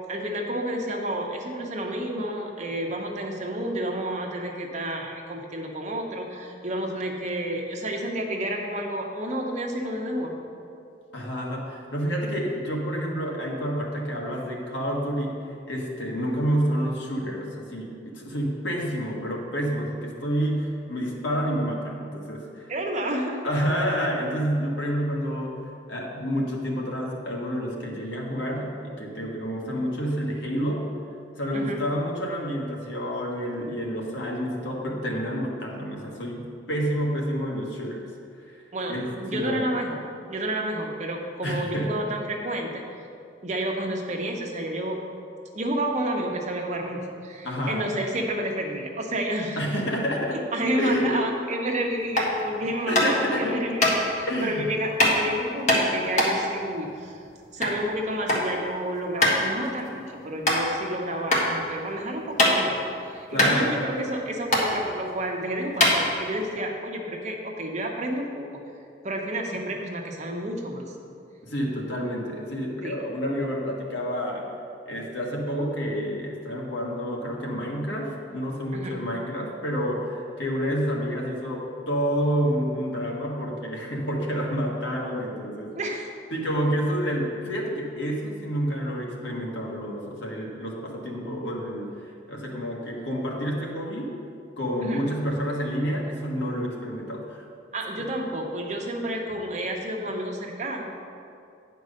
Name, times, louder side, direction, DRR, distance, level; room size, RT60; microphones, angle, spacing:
voice 1, 0.1-10.3 22.7-23.4 31.5-31.8 38.7-42.8 43.4-45.0 45.5-49.6 50.5-57.2 57.5-68.5 69.0-70.9 72.8-73.0 78.7-79.0 85.8-86.1 94.8-95.1 97.7-100.8, right 1 dB, 40° right, 1 dB, 1.0 m, -30 dB
voice 2, 11.1-15.4 15.7-22.7 23.4-25.6 25.9-30.9 31.4-38.1 38.5-38.6 38.9-39.6 41.4-41.9 47.4-47.9 49.6-50.4 50.8-51.2 52.9-53.6 54.3-54.7 63.3-63.8 71.5-74.5 74.8-85.8 86.3-92.0 92.3-94.1 94.6-97.4, equal, 80° left, -2 dB, 1.6 m, -29 dB
sound 1, 52.1-52.4 52.9-53.3 53.8-53.9 55.0-55.2 55.7-57.8 58.1-58.5 58.8-58.9 59.2-59.4 59.9-60.0 60.4-60.6 61.3-61.4 61.9-62.8 63.1-63.2 63.4-64.2 64.5-64.7 65.3-65.4 65.7-66.5, left 1 dB, 40° left, 1.5 m, -21 dB
9.5 x 4.7 x 6.5 m, 2.5 s
head